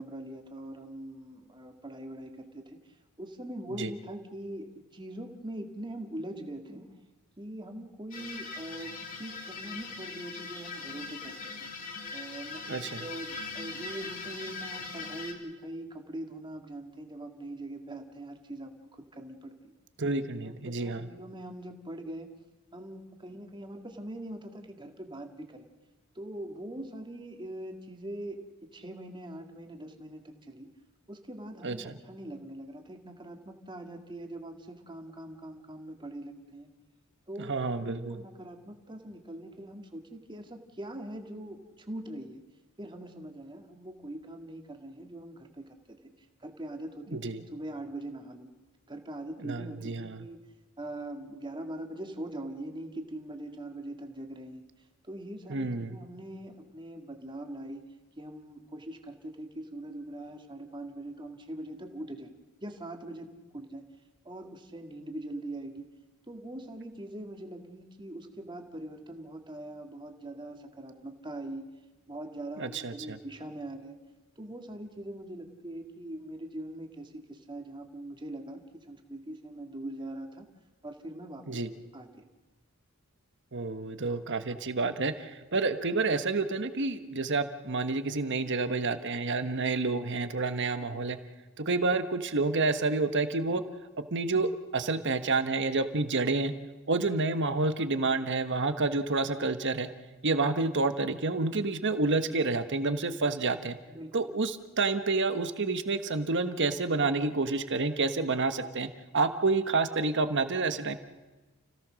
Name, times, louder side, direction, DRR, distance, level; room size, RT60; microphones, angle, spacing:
voice 1, 0.0-7.0 7.4-11.7 12.1-18.7 19.1-19.7 20.4-22.3 22.7-25.6 26.2-28.4 28.7-30.7 31.1-36.7 37.3-42.4 42.8-47.2 47.5-48.5 48.9-50.4 50.8-54.6 55.0-57.9 58.2-62.3 62.6-63.8 64.2-65.9 66.3-71.7 72.1-74.0 74.4-80.5 80.8-81.4 81.9-82.1 90.8-91.0 103.9-104.3, right 1 dB, 20° right, 4 dB, 2.1 m, -42 dB
sound 1, 8.1-15.3, left 4 dB, 40° left, 3.3 m, -40 dB
voice 2, 12.7-13.0 20.0-21.1 31.6-31.9 37.5-38.2 47.1-47.4 49.4-50.2 55.5-56.0 72.6-73.2 81.5-81.7 83.5-91.2 91.6-93.6 94.0-96.5 96.9-99.9 100.2-103.8 104.1-108.9 109.1-111.0, right 3 dB, 55° right, 9 dB, 1.4 m, -29 dB
30.0 x 16.5 x 6.4 m, 1.2 s
head